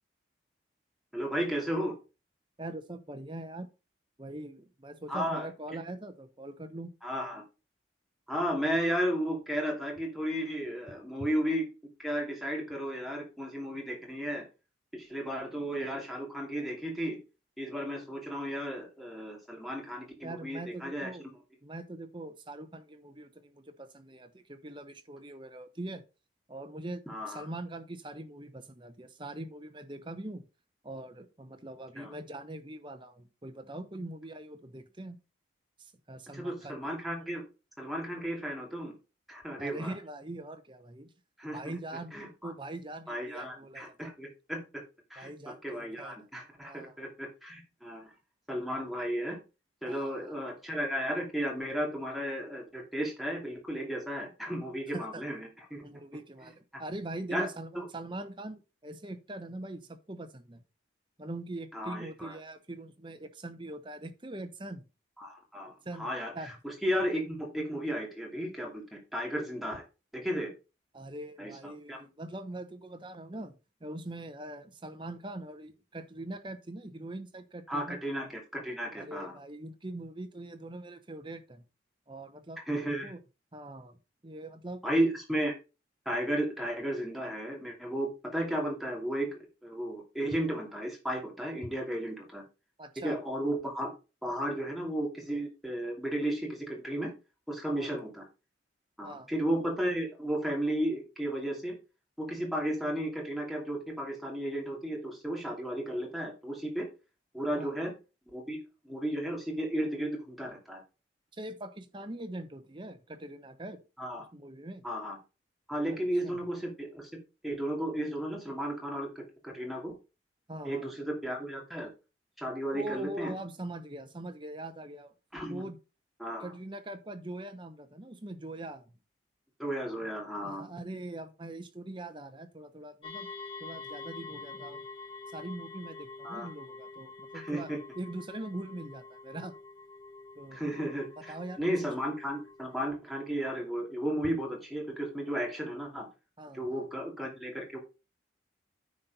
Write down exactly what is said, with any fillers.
Hello भाई, कैसे हो? यार सब बढ़िया है यार। वही मैं सोचा तुम्हारा हाँ कॉल कि- आया था तो कॉल कर लूं। हाँ हाँ हाँ, मैं यार वो कह रहा था कि थोड़ी मूवी वूवी क्या डिसाइड करो यार, कौन सी मूवी देखनी है। पिछले बार तो यार शाहरुख खान की देखी थी। इस बार मैं सोच रहा हूँ यार, अ, सलमान खान की यार मूवी मैं तो देखा जाए, देखो एक्शन मूवी। मैं तो देखो शाहरुख खान की मूवी उतनी मुझे पसंद नहीं आती क्योंकि लव स्टोरी वगैरह होती है। और मुझे हाँ सलमान खान की सारी मूवी पसंद आती है, सारी मूवी मैं देखा भी हूँ। और मतलब अभी हाँ। मैं जाने भी वाला हूँ, कोई बताओ कोई मूवी आई हो तो देखते हैं। स- अच्छा, तो सलमान खान की। सलमान खान के सलमान खान के ही फैन हो तुम? अरे अरे वाह। भाई और क्या भाई। भाईजान को भाईजान ही इंडिया में भाईजान। बोला जाता है। भाईजान पक्के के ही फैन भाईजान। है। हाँ। हाँ, सलमान भाई है। चलो, हाँ हाँ। अच्छा लगा यार कि अब मेरा तुम्हारा जो टेस्ट है बिल्कुल एक जैसा है मूवी के मामले में। मूवी के मारे अरे भाई देखो, यार सलमान तो सलमान खान ऐसे एक्टर है ना भाई, सबको पसंद है। मतलब उनकी हाँ, एक्टिंग ये तो होती है। है, फिर उसमें एक्शन भी होता है, देखते हो एक्शन। हाँ हाँ एक्शन। हाँ यार, उसकी यार एक मु- एक मूवी आई थी अभी, क्या बोलते हैं, टाइगर जिंदा है। देखे थे? अरे भाई भाई, साहब क्या। मतलब मैं तुमको बता रहा हूँ ना, उसमें अ, सलमान खान और कैटरीना कैफ थी ना हीरोइन, शायद हाँ, कैटरीना। कटरीना कैफ, कटरीना कैफ, अरे हाँ। भाई इनकी मूवी तो ये दोनों मेरे फेवरेट हैं। और मतलब इनको। हाँ ये मतलब। भाई इसमें टाइगर टाइगर जिंदा है, मैं वो पता है क्या बनता है, वो एक वो एजेंट बनता है, स्पाई होता है, इंडिया का एजेंट होता है। ठीक अच्छा। है, और वो बाहर बाहर जो है ना, वो किसी मिडिल ईस्ट की किसी कंट्री में उसका हाँ मिशन होता है। हाँ, हाँ फिर वो पता है, वो फैमिली की वजह से वो किसी पाकिस्तानी, कटरीना कैफ जो होती है पाकिस्तानी एजेंट होती है, तो उससे वो शादी वादी कर लेता है, तो उसी पे पूरा जो हाँ। है मूवी मूवी जो है उसी के इर्द गिर्द घूमता रहता है। अच्छा, ये पाकिस्तानी एजेंट होती है कटरीना कैफ हाँ उस मूवी में। हाँ हाँ हाँ, लेकिन इस अच्छा। दोनों को सिर्फ सिर्फ एक दोनों को इस दोनों जो सलमान खान और कट, कटरीना को हाँ एक हाँ। दूसरे से प्यार हो जाता है, शादी वादी ओ कर लेते ओ, हैं। अब समझ गया समझ गया, याद आ गया। वो हाँ, कटरीना कैफ का जोया नाम रहता है ना उसमें, जोया। जोया जोया, हाँ। अरे अब मैं स्टोरी याद आ रहा है थोड़ा थोड़ा, मतलब थोड़ा ज्यादा दिन हो गया था। सारी मूवी मैं देखता हूँ ना हाँ। इन लोगों का, तो मतलब थोड़ा एक दूसरे में घुल मिल जाता है मेरा। तो बताओ यार नहीं, कुछ इस। सलमान खान सलमान खान की यार वो वो मूवी बहुत अच्छी है, क्योंकि उसमें जो एक्शन है ना, हाँ जो वो हाँ। ग, गन लेकर के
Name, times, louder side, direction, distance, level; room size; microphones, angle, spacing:
voice 1, 1.1-2.0 5.1-5.5 7.0-7.4 8.3-11.7 12.0-14.5 14.9-17.2 17.6-21.3 27.1-27.5 32.0-32.1 36.3-37.4 37.8-39.0 39.3-39.9 41.4-41.7 42.1-42.5 43.1-44.8 45.1-48.1 48.5-49.4 49.8-55.8 57.3-57.5 57.7-57.8 61.7-62.4 65.2-69.8 70.1-70.5 71.4-72.0 77.7-79.4 82.7-83.1 84.8-85.5 86.1-92.4 93.0-93.9 94.2-97.1 97.5-98.2 99.0-101.8 102.2-106.9 107.3-107.9 108.3-108.6 108.8-110.8 114.0-114.2 114.8-115.2 115.7-117.1 117.4-119.9 120.6-121.9 122.4-123.3 125.3-125.6 126.2-126.5 129.6-130.7 136.2-136.5 137.3-137.8 140.5-146.1 146.5-147.8, equal, ahead, 2.6 m, -34 dB
voice 2, 2.6-3.7 4.2-6.9 20.2-21.2 21.6-26.0 26.5-30.4 30.8-35.2 35.8-36.8 39.6-41.1 41.5-44.1 45.2-46.3 46.6-46.9 49.9-50.4 54.9-55.2 55.8-60.6 61.2-64.9 65.8-66.1 66.3-66.5 70.9-73.5 73.8-78.0 79.0-81.6 82.1-82.6 82.9-83.2 83.5-84.0 84.2-84.8 92.8-93.2 97.8-97.9 99.0-99.3 107.6-107.8 111.3-113.8 114.3-114.9 115.9-116.4 120.5-120.9 122.7-125.1 125.5-125.8 126.4-128.9 130.4-133.3 133.6-134.8 135.3-139.5 140.4-140.6 141.2-141.9 146.4-146.9, right 1 dB, 25° right, 0.9 m, -42 dB
sound 1, 133.0-142.9, left 3 dB, 25° left, 2.1 m, -46 dB
9.5 x 4.3 x 5.4 m
head